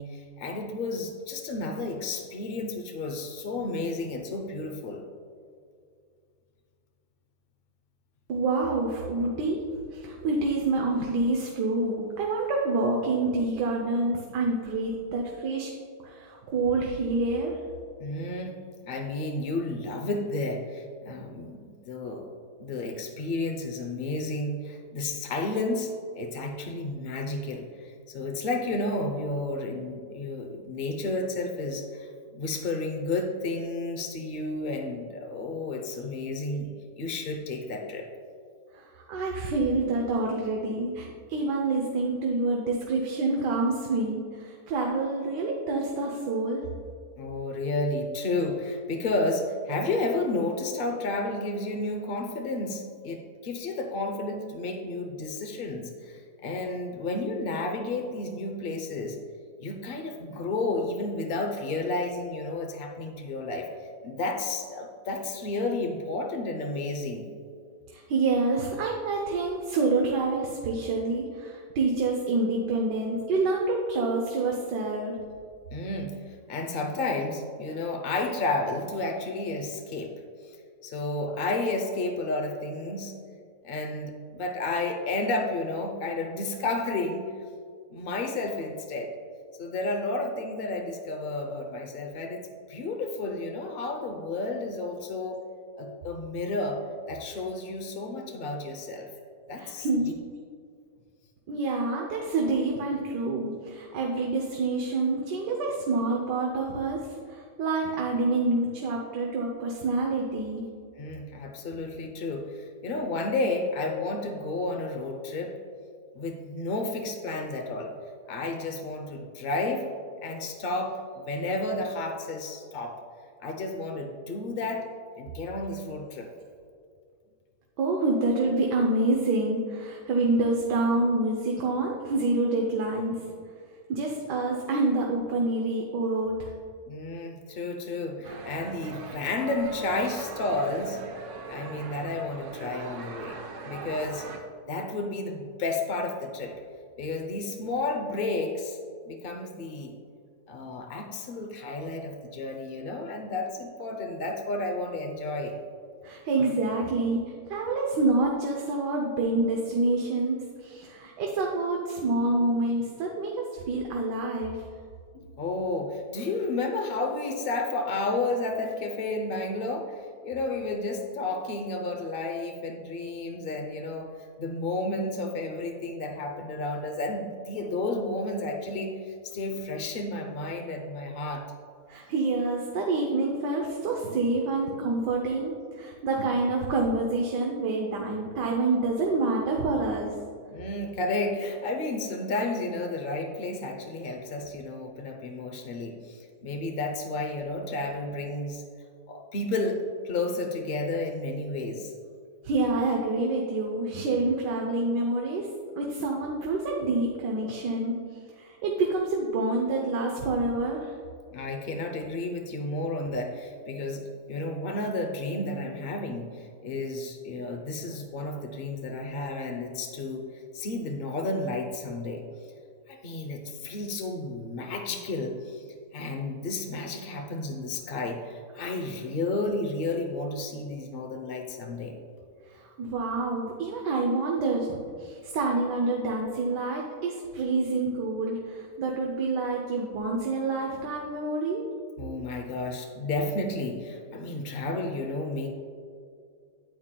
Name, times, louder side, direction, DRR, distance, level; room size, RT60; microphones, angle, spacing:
voice 1, 0.0-5.0 18.0-18.6 18.9-22.3 22.6-36.7 37.0-38.1 47.2-59.2 59.6-63.7 64.0-67.2 75.7-80.1 80.5-80.6 80.8-83.2 83.6-87.3 87.9-89.1 89.6-92.4 92.7-95.4 95.8-96.8 97.1-99.1 99.5-99.9 110.9-115.6 116.1-117.9 118.3-119.9 120.2-123.0 123.4-124.9 125.2-126.3 136.9-141.0 141.5-143.4 143.6-144.3 144.7-146.6 147.0-148.8 149.1-150.0 150.5-155.5 165.1-174.1 174.4-181.4 190.5-198.6 199.1-201.9 211.3-220.2 220.5-222.2 222.9-225.6 225.9-231.9 242.0-245.5, left 2 dB, 60° left, 3 dB, 0.5 m, -32 dB
voice 2, 8.3-9.6 9.9-15.7 16.0-17.6 38.7-46.6 67.9-75.1 99.6-100.1 101.5-110.6 127.8-133.2 133.9-136.5 156.0-164.6 181.9-190.1 202.4-205.5 205.7-208.0 208.4-210.9 232.5-241.6, right 3 dB, 90° right, -1 dB, 1.4 m, -27 dB
sound 1, 138.2-144.4, right 4 dB, 55° right, 1.0 m, -41 dB
9.2 x 8.9 x 2.2 m, 2.2 s
omnidirectional pair, 1.8 m